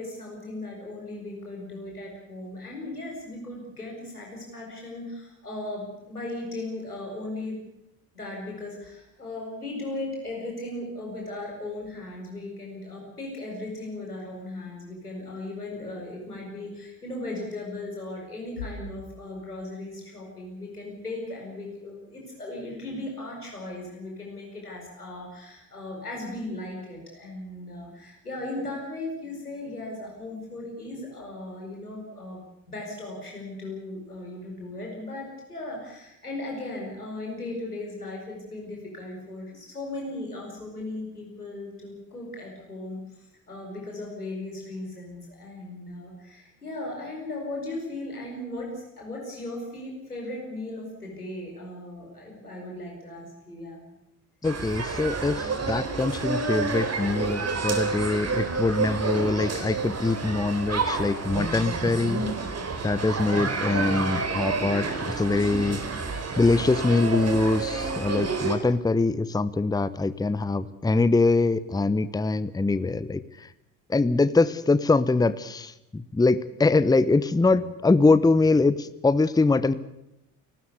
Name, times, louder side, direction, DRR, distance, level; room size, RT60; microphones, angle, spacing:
voice 1, 0.0-7.6 8.1-32.4 32.7-53.8, left 2 dB, 90° left, -1 dB, 5.3 m, -37 dB
voice 2, 54.4-62.2 62.8-73.5 73.9-79.7, left 3 dB, 10° left, 16 dB, 0.9 m, -23 dB
sound 1, 54.4-68.6, right 4 dB, 35° right, 3.8 m, -29 dB
28.5 x 13.0 x 8.3 m, 0.86 s
figure-of-eight pair, 50°, 44 cm